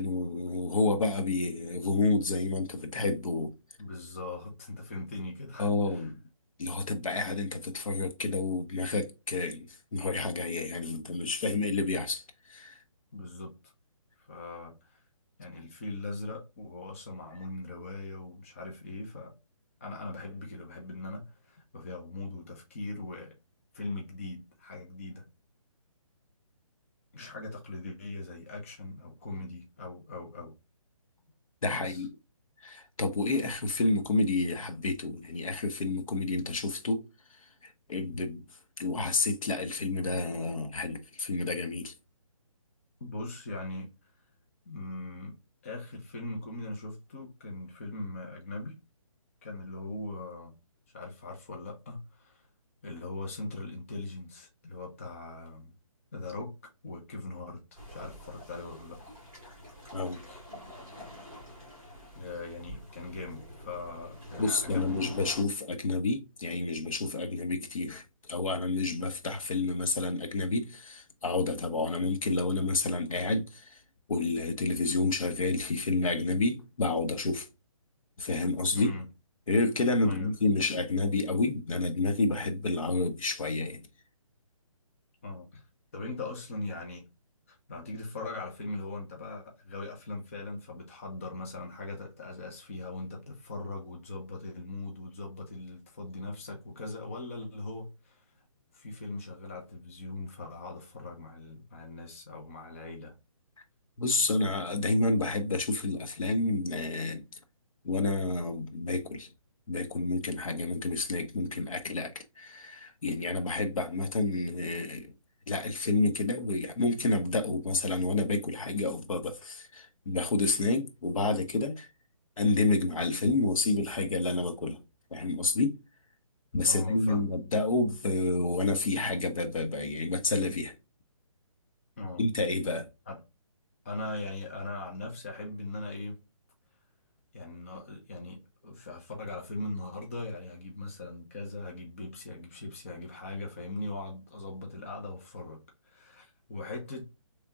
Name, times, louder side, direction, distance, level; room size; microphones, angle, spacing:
voice 1, 0.0-3.5 5.6-6.2 6.6-12.2 12.5-12.8 31.6-32.1 32.6-37.0 37.6-38.4 38.8-41.9 59.9-60.2 64.4-68.0 68.3-73.8 74.1-77.5 78.2-78.9 79.5-83.9 104.0-107.2 107.8-109.3 109.7-115.1 115.5-121.9 122.4-124.8 125.1-125.7 126.5-130.7 132.2-132.9, left 3 dB, 70° left, 0.9 m, -29 dB
voice 2, 3.8-6.1 13.1-13.7 14.3-14.8 15.4-19.3 19.8-23.3 23.7-25.3 27.1-30.5 31.7-32.1 43.0-43.9 44.7-45.4 45.6-48.8 49.4-50.6 50.9-52.4 52.8-55.7 56.1-56.5 56.8-59.0 60.3-60.4 62.1-65.1 78.7-79.1 80.0-80.5 85.2-85.6 85.9-87.1 87.5-98.2 98.7-103.1 126.7-127.3 132.0-132.2 133.1-133.2 133.8-136.2 137.3-147.1, left 2 dB, 25° left, 0.6 m, -40 dB
sound 1, 57.7-65.4, equal, 5° left, 2.0 m, -46 dB
3.5 x 3.3 x 2.8 m
hypercardioid pair, 170°, 18 cm